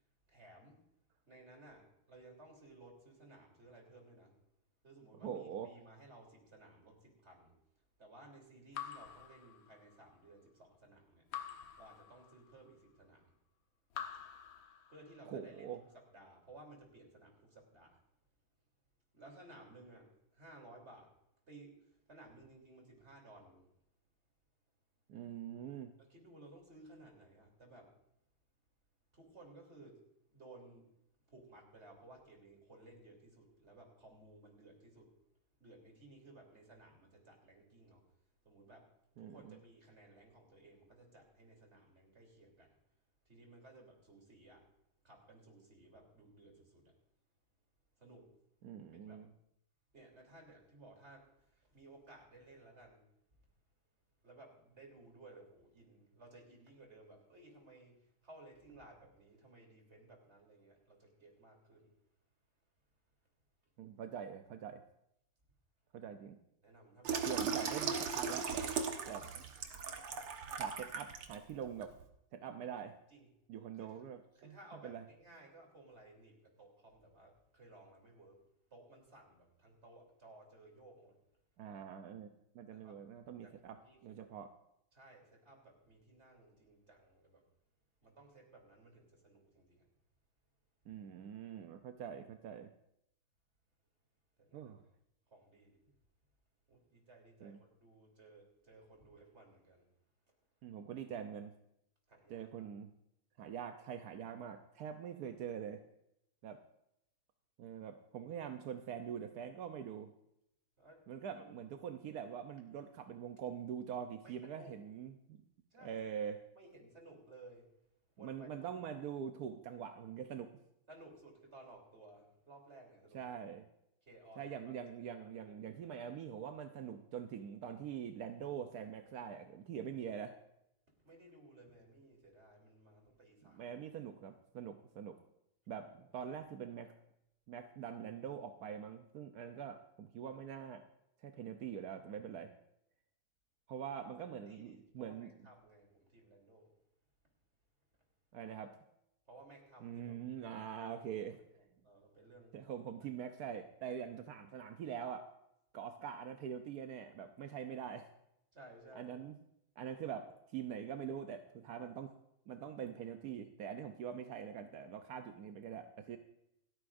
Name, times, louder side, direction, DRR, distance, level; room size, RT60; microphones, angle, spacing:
voice 1, 0.3-0.8 1.3-4.3 4.8-7.6 8.0-11.2 11.8-13.3 14.9-18.0 19.1-21.1 21.5-23.6 26.0-27.9 29.1-30.0 30.3-30.9 31.3-35.1 35.6-38.0 38.4-38.8 39.2-42.8 43.3-44.6 45.0-46.9 48.0-48.3 48.9-49.2 49.9-53.0 54.2-61.9 66.6-67.5 73.1-73.3 73.8-74.0 74.4-78.4 78.7-81.2 82.7-83.0 83.4-84.3 84.9-87.4 88.0-89.8 94.4-94.8 95.3-95.8 96.7-99.9 102.1-102.4 110.8-111.0 111.3-111.5 114.2-114.8 115.7-116.0 116.6-117.7 118.2-118.7 120.9-123.3 124.0-124.8 125.0-125.5 131.0-133.6 135.7-135.8 144.2-146.7 149.3-150.5 151.8-152.7 154.0-154.1 158.5-159.2, right 2 dB, 30° right, 1 dB, 3.6 m, -58 dB
voice 2, 5.2-5.7 15.3-15.8 25.1-25.9 39.2-39.6 48.6-49.3 63.8-64.8 65.9-66.4 67.2-68.7 69.1-69.4 70.6-71.9 72.3-73.0 73.5-75.0 81.6-82.3 82.5-84.5 90.9-92.7 94.5-94.8 97.4-97.6 100.6-101.5 102.3-102.9 103.4-105.8 106.4-106.6 107.6-110.1 111.1-115.4 115.8-116.4 118.2-120.5 123.1-123.7 124.4-130.4 133.4-135.2 135.7-136.9 137.5-140.8 141.2-142.5 143.7-145.3 148.3-148.8 149.8-151.4 152.5-155.3 155.7-158.1 158.9-159.4 159.8-162.2 162.5-166.2, right 8 dB, 65° right, 6 dB, 1.0 m, -44 dB
Raindrop / Drip, 8.7-10.1 11.3-12.7 13.9-15.3, left 8 dB, 70° left, 1.8 m, -47 dB
Water tap faucet / Sink (filling or washing), 67.0-71.3 71.8-72.0, right 6 dB, 90° right, 2.1 m, -38 dB
28.0 x 9.6 x 2.6 m, 0.80 s
omnidirectional pair, 2.3 m